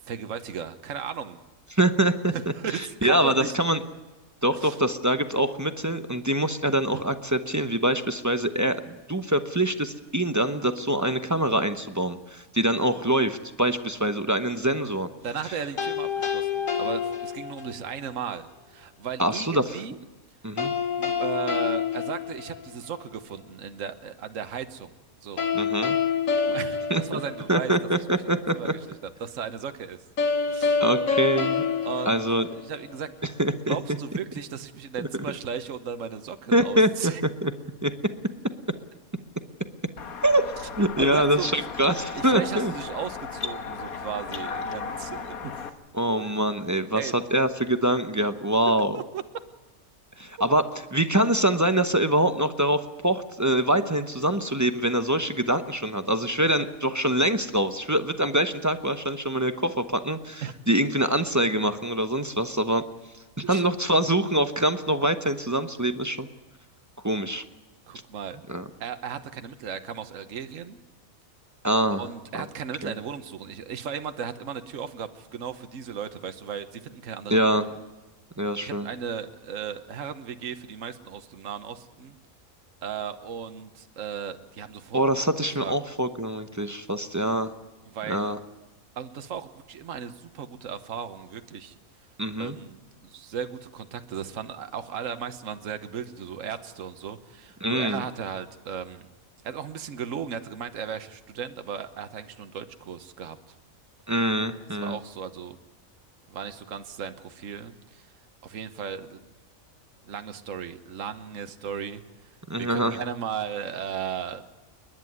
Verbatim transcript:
Vergewaltiger, keine Ahnung. Ja, Kann aber man das kann nicht. man, doch, doch, das, da gibt es auch Mittel und die muss er dann auch akzeptieren, wie beispielsweise er, du verpflichtest ihn dann dazu, eine Kamera einzubauen, die dann auch läuft, beispielsweise, oder einen Sensor. Danach hat er ja die Tür mal abgeschlossen. Aber es ging nur um das eine Mal. Weil Ach so, das. irgendwie, Mhm. äh, er sagte, ich habe diese Socke gefunden in der, äh, an der Heizung. So. Mhm. Das war sein Beweis, dass ich mich nicht rübergeschickt habe, dass da eine Socke ist. Okay. Und Also, ich habe ihm gesagt, glaubst du wirklich, dass ich mich in dein Zimmer schleiche und dann meine Socke rausziehe? Er ja, sagt das ist so, schon krass. vielleicht hast du dich ausgezogen, so quasi in deinem Zimmer. Oh Mann, ey, was Ey, hat er für Gedanken gehabt? Wow. Aber wie kann es dann sein, dass er überhaupt noch darauf pocht, äh, weiterhin zusammenzuleben, wenn er solche Gedanken schon hat? Also ich wäre dann doch schon längst raus. Ich würde am gleichen Tag wahrscheinlich schon meine Koffer packen, die irgendwie eine Anzeige machen oder sonst was. Aber dann noch zu versuchen, auf Krampf noch weiterhin zusammenzuleben, ist schon komisch. guck mal, Ja. er, er hatte keine Mittel, er kam aus Algerien Ah, und er hat keine Mittel, okay. eine Wohnung zu suchen. Ich, ich war jemand, der hat immer eine Tür offen gehabt, genau für diese Leute, weißt du, weil sie finden keine andere Wohnung. Ja, ja, Ich habe schön. eine äh, Herren-W G für die meisten aus dem Nahen Osten äh, und äh, die haben Oh, sofort das hatte ich mir zugesagt, auch vorgenommen, eigentlich, fast, ja. weil, Ja. also das war auch wirklich immer eine super gute Erfahrung, wirklich. Mhm. Ähm, sehr gute Kontakte, das fanden auch alle, am meisten waren sehr gebildete, so Ärzte und so. Nur er Mhm. hatte halt, ähm, er hat auch ein bisschen gelogen, er hat gemeint, er wäre Student, aber er hat eigentlich nur einen Deutschkurs gehabt. Mhm. Das war Mhm. auch so, also war nicht so ganz sein Profil. Auf jeden Fall lange Story, lange Story. Wir können Ja. gerne mal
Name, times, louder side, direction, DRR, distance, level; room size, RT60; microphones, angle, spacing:
voice 1, 0.0-1.4 2.3-3.5 4.6-4.8 6.9-7.0 15.2-20.0 21.0-25.4 26.5-28.1 28.3-30.0 30.5-30.8 31.8-32.2 32.5-33.1 33.7-37.2 41.0-41.5 42.1-45.7 46.1-46.5 46.9-47.1 48.7-49.2 50.4-50.6 60.4-60.5 63.4-63.7 67.9-68.4 68.8-70.8 72.0-77.6 78.6-82.2 82.8-85.0 85.4-85.7 87.9-88.3 89.0-91.8 92.4-99.1 99.4-103.5 104.8-105.6 106.3-108.1 108.4-109.2 110.1-112.0 112.6-114.4, right 7 dB, 65° right, 9 dB, 1.4 m, -36 dB
voice 2, 1.7-2.3 3.0-3.8 4.4-15.1 19.2-19.8 20.4-20.7 25.5-26.0 26.9-27.2 27.5-28.7 30.8-31.6 32.1-32.5 33.4-33.8 36.5-37.1 37.4-37.5 37.8-37.9 40.2-40.5 40.8-42.7 45.9-49.0 50.2-62.8 63.4-66.3 67.0-67.4 68.5-68.6 71.6-72.0 72.3-72.4 72.8-72.9 77.3-77.7 78.4-78.9 84.9-87.5 88.1-88.4 92.2-92.6 97.6-98.0 104.1-105.0 112.5-113.0, right 1 dB, 15° right, 9 dB, 0.7 m, -24 dB
sound 1, 15.8-17.9 20.6-23.0 25.4-27.9 30.2-33.0, left 5 dB, 65° left, 1.8 m, -27 dB
sound 2, 40.0-45.7, left 5 dB, 85° left, 1.7 m, -36 dB
29.0 x 11.0 x 9.5 m, 1.1 s
omnidirectional pair, 1.5 m